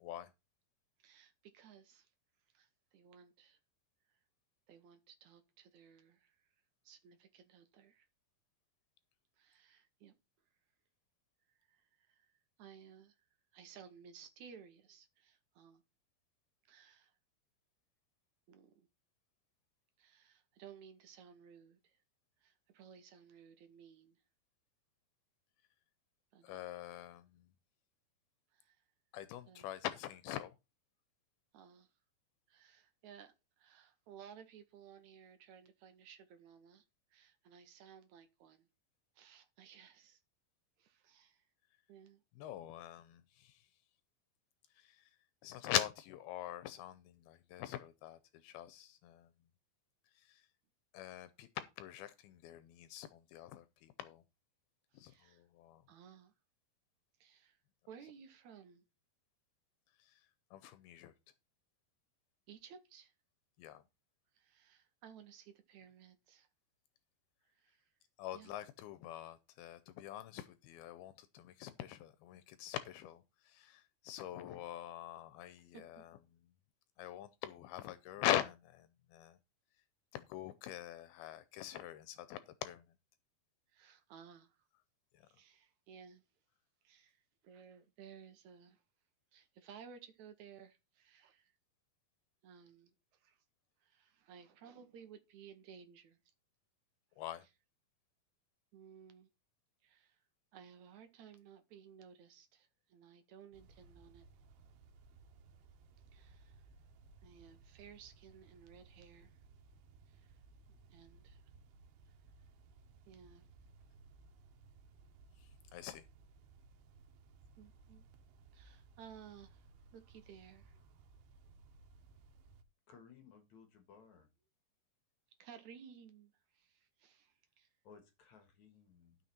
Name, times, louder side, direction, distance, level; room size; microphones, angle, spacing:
voice 1, 1.0-2.1 2.5-3.6 4.1-4.2 4.7-6.5 6.8-8.1 9.4-10.1 11.6-13.3 13.5-15.8 16.6-17.2 18.5-18.9 20.0-22.0 22.4-24.2 26.3-26.7 28.5-28.8 29.5-29.7 31.5-31.9 32.5-36.8 37.1-38.7 39.2-40.2 40.8-41.5 41.9-42.2 54.9-55.5 55.9-56.3 57.2-57.6 57.9-58.8 62.5-63.1 64.3-66.5 67.5-67.9 68.3-68.5 75.7-76.1 83.7-84.6 85.2-86.2 86.8-88.8 89.3-91.5 92.4-93.4 93.8-96.2 98.7-99.3 99.8-100.2 100.5-104.3 106.1-106.7 107.2-109.4 110.1-110.4 110.9-111.4 112.1-112.2 113.1-113.4 117.6-118.0 118.5-120.8 125.4-127.7, right 7 dB, 65° right, 2.0 m, -58 dB
voice 2, 26.4-27.5 29.1-30.5 42.4-43.7 44.7-45.1 45.4-49.3 50.1-50.5 50.9-54.2 54.9-55.8 60.0-61.1 63.6-63.8 68.2-76.2 77.0-79.4 80.1-82.9 85.1-85.2 97.2-97.5 115.4-116.1, left 12 dB, 85° left, 2.6 m, -43 dB
sound 1, 103.5-122.6, right 4 dB, 90° right, 2.9 m, -62 dB
voice 3, 122.9-124.3 127.8-129.2, left 6 dB, 60° left, 2.5 m, -60 dB
12.0 x 6.2 x 4.4 m
omnidirectional pair, 4.3 m